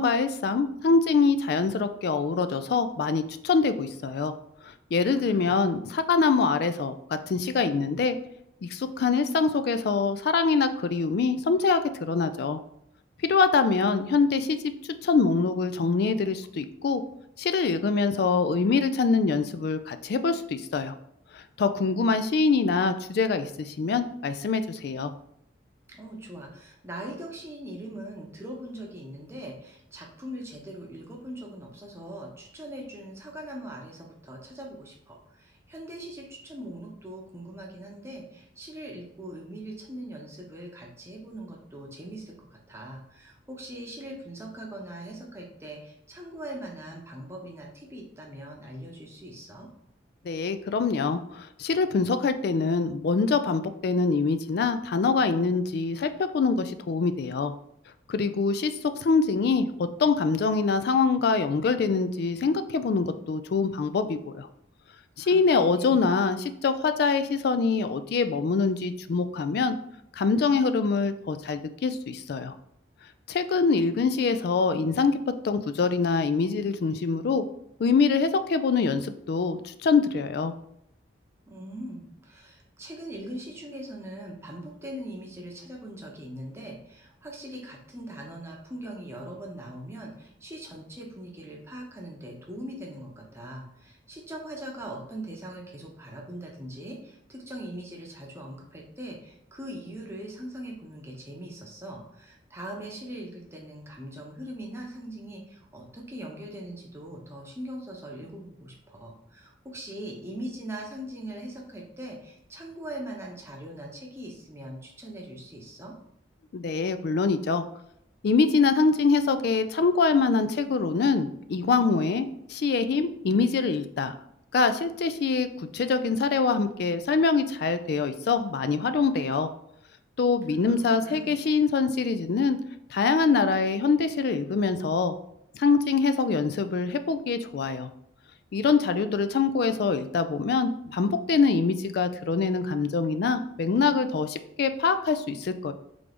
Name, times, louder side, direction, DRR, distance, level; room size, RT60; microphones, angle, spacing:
voice 1, 0.0-4.3 4.9-7.0 7.3-8.2 8.6-12.6 13.3-14.6 15.0-17.0 17.4-20.9 21.3-25.1 50.2-57.5 58.1-58.7 59.0-64.5 65.2-69.8 70.2-72.5 73.3-75.2 75.4-77.4 77.8-80.5 116.5-117.6 118.2-124.1 124.5-129.5 130.2-132.6 132.9-135.1 135.5-137.9 138.5-145.7, left 4 dB, 55° left, 11 dB, 0.3 m, -24 dB
voice 2, 5.0-5.7 25.9-49.7 65.2-66.1 81.5-115.9 130.7-131.3, right 1 dB, 15° right, -1 dB, 0.7 m, -41 dB
3.8 x 3.3 x 3.4 m, 0.76 s
head